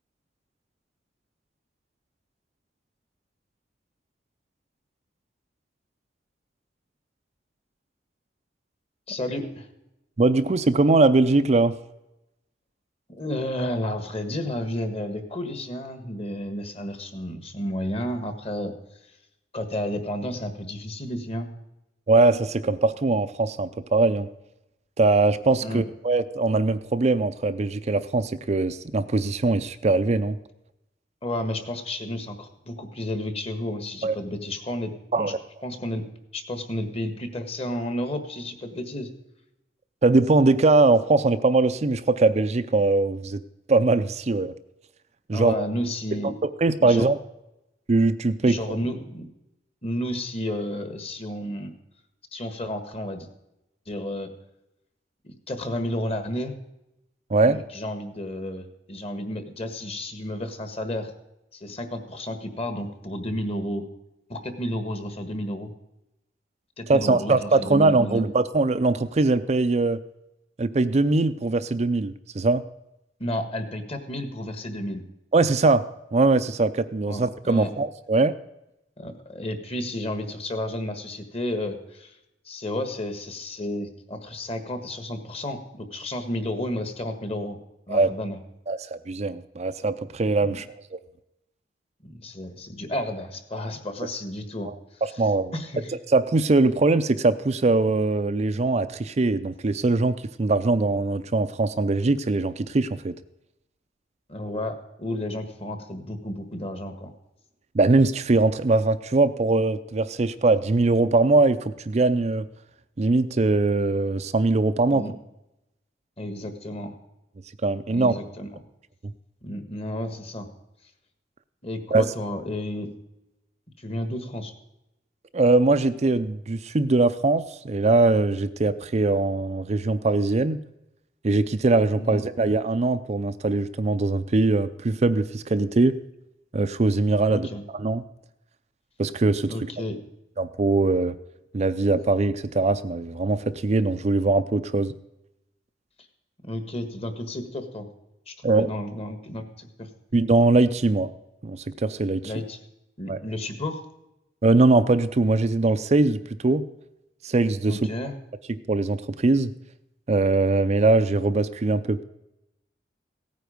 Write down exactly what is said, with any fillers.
Salut. Bah, du coup, c'est comment la Belgique là? Euh, là, à vrai dire, la vie, elle, elle est cool ici, hein. Les, les salaires sont, sont moyens. Après, quand tu es indépendant, c'est un peu difficile ici, hein. Ouais, ça c'est comme partout, hein. En France, c'est un peu pareil, hein. T'as- je pense que Mm. ouais, on a le même problème entre la Belgique et la France, c'est que l'imposition est super élevée, non? Ouais, mais je pense que chez nous, c'est encore beaucoup plus élevé que chez vous, hein, si je dis pas de bêtises. Je crois on est, on- je pense qu'on est, le- je pense qu'on est le pays le plus taxé en, en Europe, si je dis pas de bêtises. Ça dépend des cas. En France, on est pas mal aussi, mais je crois que la Belgique, euh, vous êtes pas mal aussi, ouais. Genre, Ouais, nous, les si, entreprises, par exemple, genre, tu, tu payes quoi? genre nous, nous si, euh, si on, si on fait rentrer, on va dire, euh, quatre-vingt mille euros l'année, et Ouais. que j'ai envie de, j'ai envie de mettre, déjà, si, je- si je me verse un salaire, c'est cinquante pour cent qui part, donc pour deux mille euros, pour quatre mille euros, je reçois deux mille euros. quatre Ça, mille c'est en euros brut, je charge reçois deux mille patronale, en euros gros. net. Le patron, le- l'entreprise, elle paye, euh, elle paye deux mille pour verser deux mille, c'est ça? Non, elle paye quatre mille pour verser deux mille. Ouais, c'est ça. Ouais, ouais, c'est ça. quatre mille. Bon, Ouais, ça, c'est comme en ouais. France. Ouais. Et puis, si j'ai envie de sortir l'argent de ma société, euh, c'est ouais, c'est c'est- c'est entre cinquante et soixante pour cent. Donc, sur cent mille euros, il me reste quarante mille euros à la fin Ouais, de l'année. ouais, c'est abusé, hein. Bah, c'est à peu près la même chose. C'est c'est du hard, hein. C'est pas, c'est pas facile du tout, hein. Franchement, ouais. Ça, ça pousse, le problème, c'est que ça pousse euh, les gens à tricher. Donc, les seuls gens qui font de l'argent dans, tu vois, en France, en Belgique, c'est les gens qui trichent, en fait. Ouais, ou les gens qui font rentrer beaucoup, beaucoup d'argent, quoi. Bah, même si tu fais rentrer, bah, enfin, tu vois, pour euh, te verser, je sais pas, dix mille euros par mois, il faut que tu gagnes euh, limite euh, cent mille euros par mois, quoi. Mm. Exactement. Et c'est quand même énorme. Exactement. Mm. Non, ouais, c'est ça. Et Ouais, quoi, c'est- toi? Et tu viens d'où de France? Euh, moi, j'étais euh, du sud de la France et là, euh, j'étais après en région parisienne. Et j'ai quitté la région parisienne là, il y a un an pour m'installer justement dans un pays euh, plus faible fiscalité. Euh, je suis aux Émirats là Ok. depuis un an parce que ce truc, Ok. l'impôt, euh, la vie à Paris, et cetera, ça m'avait vraiment fatigué. Donc je voulais voir un peu autre chose. Ok. T'es dans quel secteur, toi? Tu travailles Euh, dans, dans, dans quel secteur? je suis dans l'I T, moi. Mon secteur, c'est l'I T. Light. Le Ouais. le support? Euh, non, non, pas du tout. Moi, j'étais dans le sales plutôt. Sales de Ok. solutions pratiques pour les entreprises. Euh, mais là, j'ai rebasculé un peu.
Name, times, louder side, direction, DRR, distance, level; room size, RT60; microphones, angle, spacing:
voice 1, 9.1-9.7 13.1-18.7 19.5-21.5 25.6-25.8 31.2-35.3 35.6-36.0 36.3-39.1 45.3-46.4 46.8-47.1 48.4-49.3 49.8-51.7 52.3-53.3 53.9-54.3 55.2-56.6 57.5-61.1 61.5-63.9 64.3-65.7 66.8-68.2 73.2-75.0 77.1-77.7 79.0-82.2 82.4-87.6 87.9-88.4 90.4-90.6 92.0-95.2 95.5-95.9 104.3-107.1 114.9-115.1 116.2-117.0 117.9-118.5 119.4-120.5 121.6-122.9 123.8-124.5 131.9-132.2 137.3-137.6 139.5-140.0 146.0-146.1 146.4-147.9 148.3-149.9 152.2-152.6 153.0-153.8 157.7-158.2, left 1 dB, 35° left, 8 dB, 1.5 m, -32 dB
voice 2, 10.2-11.8 22.1-24.3 25.0-30.4 34.0-34.2 35.1-35.4 40.0-43.4 43.7-44.5 45.3-45.6 46.4-47.2 47.9-48.6 57.3-57.6 66.9-70.0 70.6-72.6 75.3-75.8 76.1-78.3 87.9-88.1 88.7-90.6 94.6-94.7 95.2-95.5 96.1-103.2 107.7-112.5 113.0-115.1 117.6-118.1 119.0-119.1 121.9-122.0 125.3-130.6 131.2-136.0 136.5-137.5 137.7-138.0 139.0-139.5 140.4-141.2 141.5-144.9 148.4-148.7 150.1-151.1 151.4-152.3 153.1-153.2 154.4-156.6 157.2-157.8 158.5-159.5 160.1-162.0, right 3 dB, 35° right, 11 dB, 0.5 m, -21 dB
16.5 x 9.3 x 5.1 m, 0.89 s
head